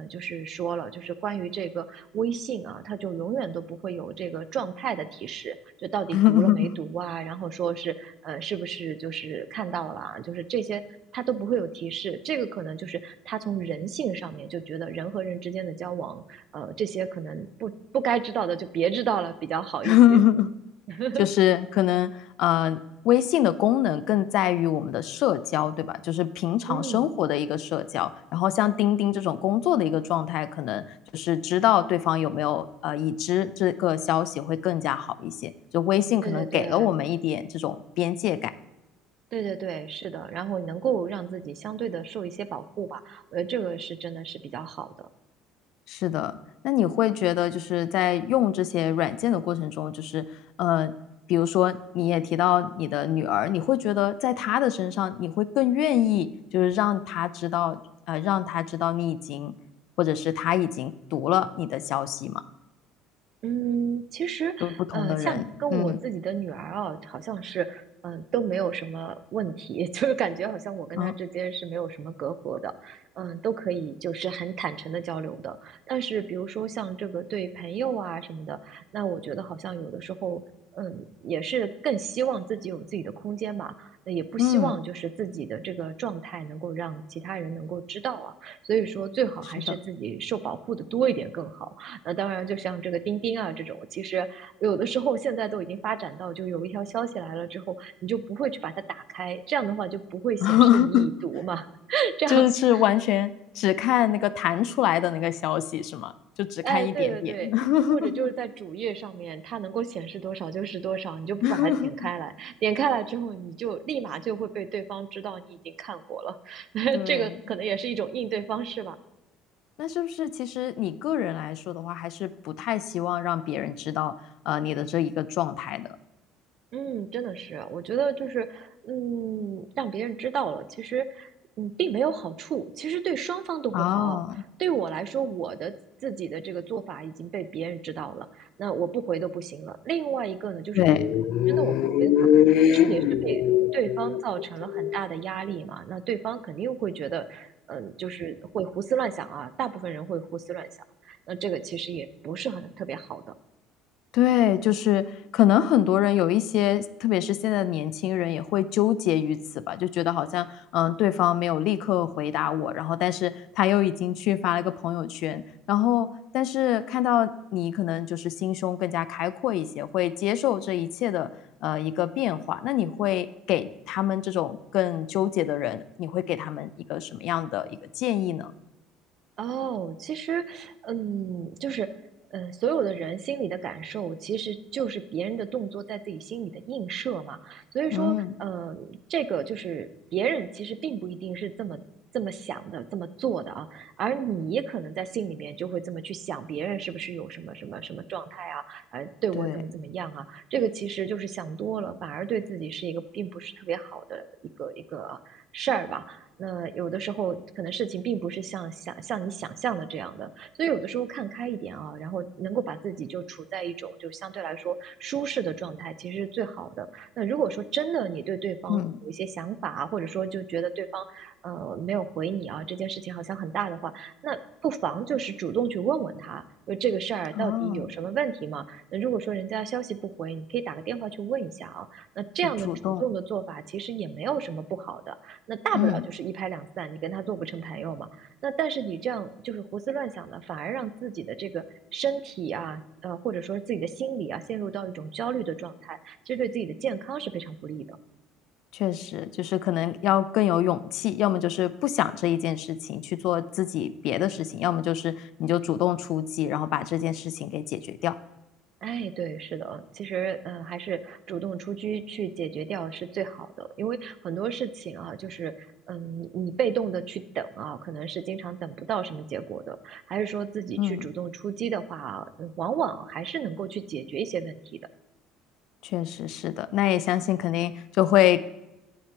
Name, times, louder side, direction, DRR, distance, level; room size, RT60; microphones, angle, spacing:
voice 1, 0.0-10.8 11.1-20.2 20.9-21.3 26.7-27.1 36.2-36.9 39.3-45.1 63.4-80.4 80.7-102.8 106.6-107.5 107.9-119.0 126.7-131.3 131.6-134.2 134.6-135.7 136.0-140.9 141.5-142.1 142.7-143.4 143.7-150.7 151.0-153.2 179.4-181.9 182.3-191.8 192.1-204.3 204.6-241.6 241.9-248.0 258.8-274.6, right 8 dB, 40° right, 14 dB, 0.5 m, -31 dB
voice 2, 6.1-6.7 19.8-20.5 21.2-22.8 23.0-30.8 31.1-38.5 45.9-46.4 46.6-50.3 50.6-50.9 51.3-57.8 58.1-59.5 60.0-62.4 64.6-65.5 65.7-66.0 70.9-71.1 84.4-84.7 100.4-101.1 102.3-106.1 106.4-108.3 111.4-112.1 116.9-117.2 119.8-124.1 124.5-126.0 133.7-134.4 140.7-144.2 144.6-145.0 154.1-165.4 165.7-171.3 171.6-178.5 187.9-188.3 199.3-199.5 218.7-218.9 227.4-227.8 232.6-233.0 235.7-236.0 248.7-258.2 270.8-271.1 275.8-278.5, left 12 dB, 60° left, 15 dB, 0.4 m, -25 dB
9.3 x 7.6 x 2.9 m, 0.97 s
cardioid pair, 160°, 0 cm